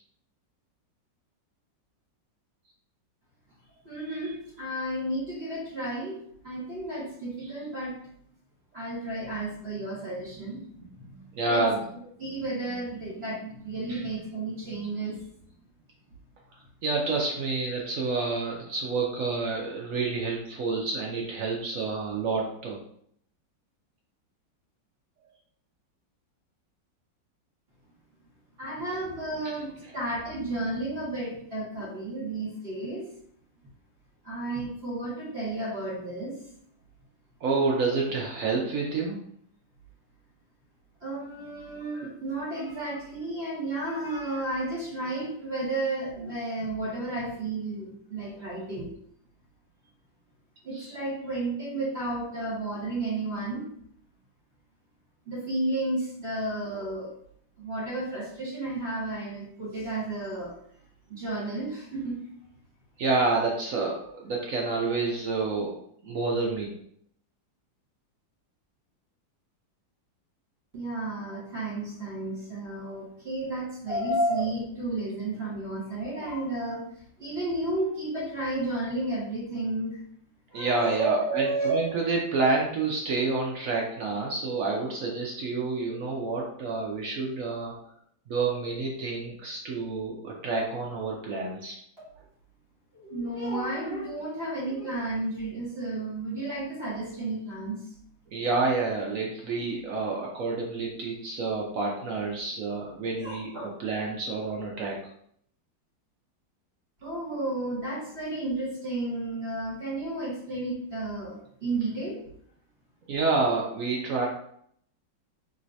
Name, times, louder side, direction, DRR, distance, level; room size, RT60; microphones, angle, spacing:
voice 1, 3.8-8.0 8.7-11.6 12.2-15.2 28.6-33.1 34.2-36.4 41.0-48.9 50.6-53.7 55.3-57.1 57.6-60.5 61.1-62.2 70.7-76.9 77.2-80.0 80.5-81.9 92.0-92.1 92.9-97.8 103.2-103.7 107.0-112.2, right 2 dB, 35° right, -7 dB, 1.7 m, -32 dB
voice 2, 11.4-11.8 13.9-14.0 16.8-22.8 37.4-39.2 50.7-50.9 63.0-65.7 66.0-66.7 80.5-87.7 88.3-91.8 98.3-105.0 113.1-114.3, right 3 dB, 65° right, -2 dB, 0.8 m, -28 dB
4.4 x 3.1 x 2.6 m, 0.67 s
omnidirectional pair, 2.0 m